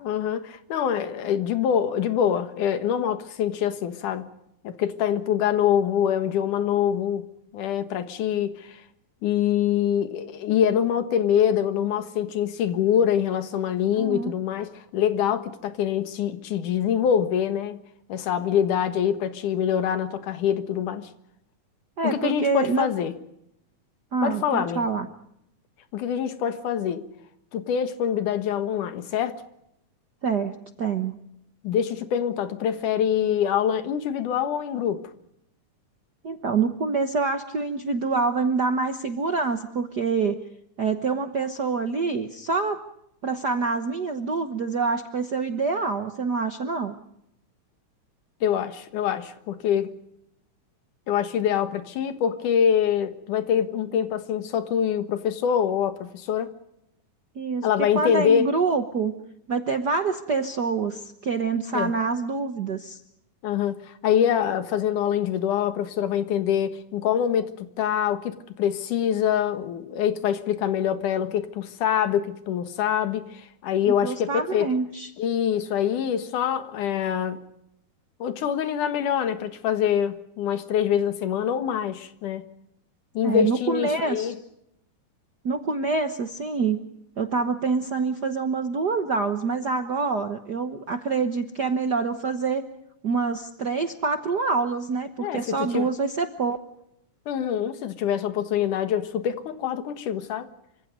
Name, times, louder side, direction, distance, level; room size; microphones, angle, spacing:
voice 1, 0.0-4.3 4.6-7.3 7.5-8.8 9.2-17.8 18.1-21.1 22.0-23.1 24.2-24.9 25.9-27.0 27.5-29.4 31.6-35.0 48.4-49.9 51.1-56.5 57.6-58.5 61.7-61.9 63.4-74.7 75.2-77.4 78.2-82.5 83.1-84.3 95.2-95.9 97.3-100.5, left 9 dB, 85° left, 3.0 m, -25 dB
voice 2, 14.0-14.3 22.0-22.9 24.1-25.1 30.2-31.1 36.2-40.4 40.8-42.8 43.2-47.0 57.3-57.7 57.9-59.1 59.5-63.0 73.9-75.1 83.2-84.3 85.4-86.8 87.2-92.6 93.0-96.6, right 4 dB, 60° right, 1.0 m, -26 dB
27.0 x 25.0 x 5.2 m
omnidirectional pair, 3.5 m